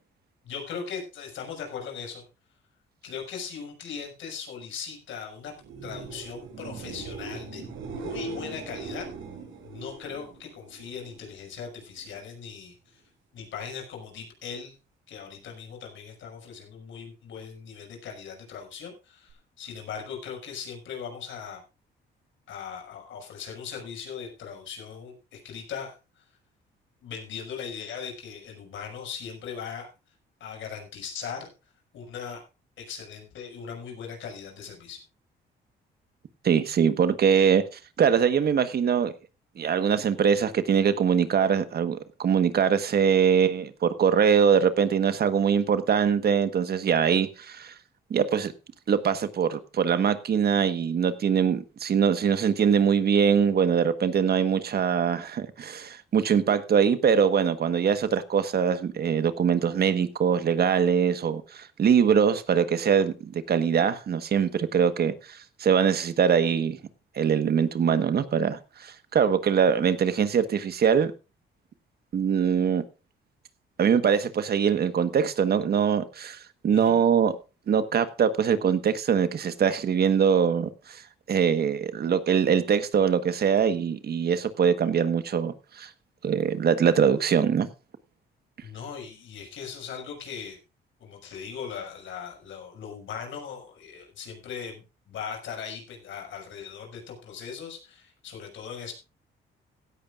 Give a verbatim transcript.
Yo creo que estamos de acuerdo en eso. Creo que si un cliente solicita una traducción profesional de muy buena calidad, no creo que confíe en inteligencias artificiales ni, ni páginas como DeepL, que ahorita mismo también están ofreciendo un muy buen nivel de calidad de traducción. Sin embargo, creo que siempre vamos a, a- a ofrecer un servicio de traducción escrita vendiendo la idea de que el humano siempre va a garantizar una excelente y una muy buena calidad de servicio. Sí, sí, porque, claro, o sea, yo me imagino y algunas empresas que tienen que comunicar, algo- comunicarse por correo de repente y no es algo muy importante, entonces ya ahí ya pues lo pasa por, por la máquina y no tiene, si no, si no se entiende muy bien, bueno, de repente no hay mucha, mucho impacto ahí, pero bueno, cuando ya es otras cosas, eh, documentos médicos, legales o libros, para que sea de calidad, no siempre creo que se va a necesitar ahí el elemento humano, ¿no? Para, claro, porque la, la inteligencia artificial, mm, a mí me parece pues ahí el, el contexto, ¿no? No, Ujú. no, no capta pues el contexto en el que se está escribiendo eh, lo que, el, el texto o lo que sea y, y eso puede cambiar mucho eh, la, la traducción, ¿no? No, y, y es que eso es algo que, como te digo, la, la- lo, lo humano eh, siempre va a estar ahí pe- a- alrededor de estos procesos, sobre todo en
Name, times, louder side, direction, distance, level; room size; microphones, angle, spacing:
voice 1, 0.4-2.2 3.0-5.5 5.8-9.1 9.6-13.0 13.3-14.7 15.1-21.6 22.5-26.2 27.0-29.9 30.4-31.5 31.9-32.4 32.8-35.0 76.7-77.0 88.6-90.6 91.0-98.9, left 7 dB, 75° left, 6.0 m, -39 dB
sound 1, 5.5-11.3 11.7-12.2 19.3-19.4, right 3 dB, 80° right, 4.8 m, -40 dB
voice 2, 36.4-37.6 38.0-39.1 39.6-47.7 48.1-48.5 48.9-66.8 67.1-71.1 72.1-72.8 73.8-76.4 76.6-77.3 77.7-81.0 81.3-85.9 86.2-87.7, right 7 dB, 55° right, 1.4 m, -23 dB
16.5 x 13.5 x 2.5 m
cardioid pair, 90°, 20 cm